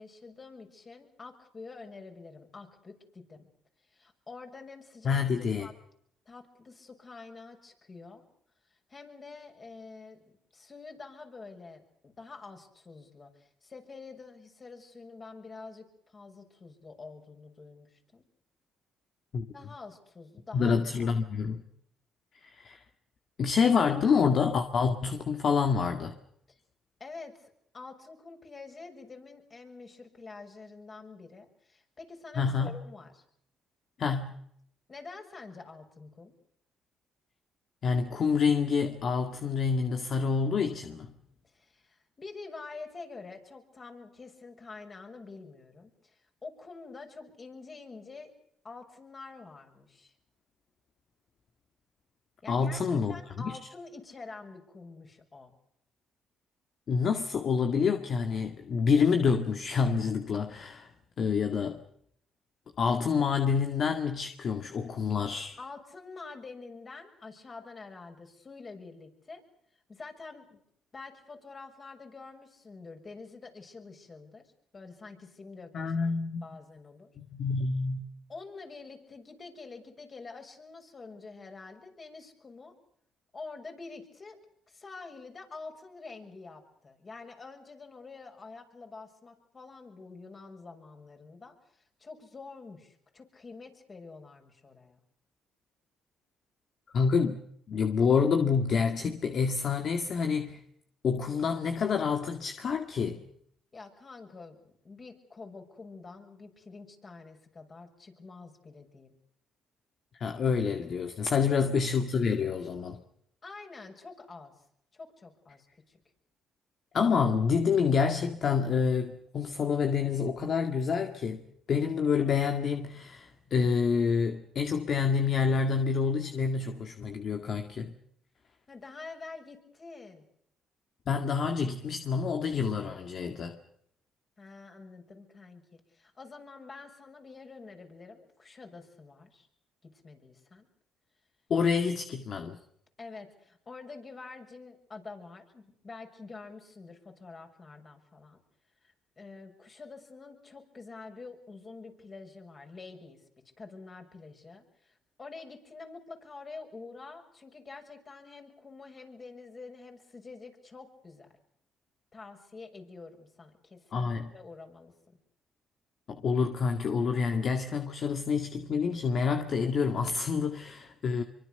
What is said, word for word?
Yaşadığım için Akbük'ü önerebilirim. Akbük Didim. Oradan hem Ha sıcak su, tat, dedi. tatlı su kaynağı çıkıyor. Hem de e, suyu daha böyle, daha az tuzlu. Seferihisar'ın suyunu ben birazcık fazla tuzlu olduğunu duymuştum. Daha az tuzlu, O kadar daha güzel. hatırlamıyorum. Bir şey vardı değil mi orada? A- Altın kum falan vardı. Evet, Altınkum plajı Didim'in en meşhur plajlarından biri. Peki Hı sana bir hı. sorum var. Heh. Neden sence Altınkum? Yani kum rengi altın renginde sarı olduğu için mi? Bir rivayete göre çok tam kesin kaynağını bilmiyorum. O kumda çok ince ince altınlar varmış. Yani Altın mı gerçekten varmış? altın içeren bir kummuş o. Nasıl olabiliyor ki hani biri mi dökmüş yanlışlıkla Ee, ya da altın madeninden mi çıkıyormuş o kumlar? Altın madeninden aşağıdan herhalde suyla birlikte. Zaten belki fotoğraflarda görmüşsündür. Denizi de ışıl ışıldır. Böyle sanki sim dökmüşler bazen olur. Onunla birlikte gide gele gide gele aşınma sonucu herhalde deniz kumu orada birikti. Sahili de altın rengi yaptı. Yani önceden oraya ayakla basmak falan bu Yunan zamanlarında çok zormuş. Çok kıymet veriyorlarmış oraya. Kanka ya bu arada bu gerçek bir efsaneyse hani okumdan ne kadar altın çıkar ki? Ya kanka bir kova kumdan bir pirinç tanesi kadar çıkmaz bile diyeyim. Ha öyle diyorsun. Sadece biraz ışıltı veriyor o zaman. Aynen çok az. Çok çok az küçük. Ama Didim'in gerçekten e, kumsalı ve denizi o kadar güzel ki benim de böyle beğendiğim e, en çok beğendiğim yerlerden biri olduğu için benim de çok hoşuma gidiyor kanki. Ha, daha evvel gittin. Ben daha önce gitmiştim ama o da yıllar önceydi. Ha, anladım kanki. O zaman ben sana bir yer önerebilirim. Kuşadası var. Gitmediysen. Oraya hiç gitmedim. Evet, orada Güvercin Ada var. Belki görmüşsündür fotoğraflardan falan. Ee, Kuşadası'nın çok güzel bir uzun bir plajı var. Ladies Beach, kadınlar plajı. Oraya gittiğinde mutlaka oraya uğra. Çünkü gerçekten hem kumu hem denizi hem sıcacık çok güzel. Tavsiye ediyorum sana. Ay, Kesinlikle uğramalısın. olur kanki olur yani gerçekten Kuşadası'na hiç gitmediğim için merak da ediyorum. Aslında e,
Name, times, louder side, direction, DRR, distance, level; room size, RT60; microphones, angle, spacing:
voice 1, 0.0-3.5 3.9-5.2 5.6-5.7 6.3-8.3 8.9-18.2 19.5-21.1 26.5-26.6 27.0-33.2 34.9-36.3 41.5-48.3 48.6-50.1 52.4-55.5 65.6-69.4 69.9-70.6 70.9-74.4 74.7-76.1 76.4-77.1 78.3-82.7 83.3-84.4 84.7-95.0 103.7-109.2 111.6-111.7 113.4-114.5 114.9-116.0 128.7-130.3 134.4-139.5 139.9-140.7 143.0-148.4 148.8-153.2 153.6-161.3 162.1-164.9, left 4 dB, 40° left, 4 dB, 6.7 m, -47 dB
voice 2, 5.0-5.7 19.3-19.5 20.5-21.6 22.4-22.8 23.4-26.1 32.4-32.8 34.0-34.3 37.8-41.1 52.5-53.5 56.9-60.9 61.2-61.8 62.8-65.6 75.7-76.4 77.2-78.0 96.9-97.4 97.7-100.6 101.0-103.2 110.1-113.0 116.9-127.9 131.1-133.6 141.5-142.6 163.9-164.3 166.1-171.2, left 5 dB, 55° left, 6 dB, 2.0 m, -27 dB
25.0 x 24.5 x 6.8 m, 0.71 s
supercardioid pair, 70°, 0 cm